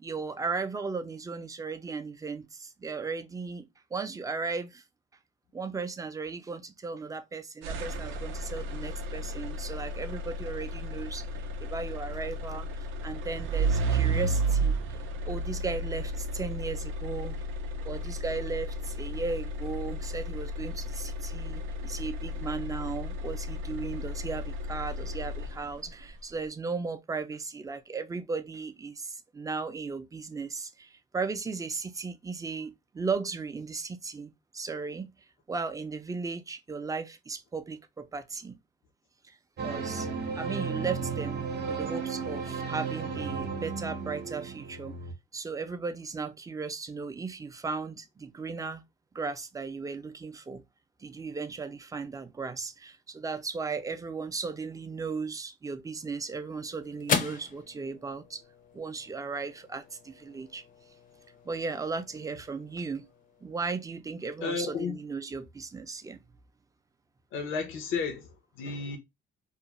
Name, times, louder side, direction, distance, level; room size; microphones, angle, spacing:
voice 1, 0.0-4.8 5.5-11.2 11.6-15.0 15.2-17.4 17.8-35.1 35.5-38.6 39.2-39.4 39.6-40.1 40.4-45.0 45.3-48.8 49.1-50.6 51.0-58.4 58.7-60.6 61.4-63.1 63.4-66.2, right 4 dB, 15° right, 0.3 m, -36 dB
sound 1, 7.6-25.9, right 1 dB, 90° right, 0.4 m, -33 dB
sound 2, 39.6-45.1, right 5 dB, 55° right, 0.7 m, -34 dB
sound 3, 55.8-64.4, left 5 dB, 45° left, 0.5 m, -39 dB
voice 2, 64.4-65.0 67.3-69.0, left 5 dB, 85° left, 0.6 m, -33 dB
2.4 x 2.0 x 2.8 m
cardioid pair, 90°, 20 cm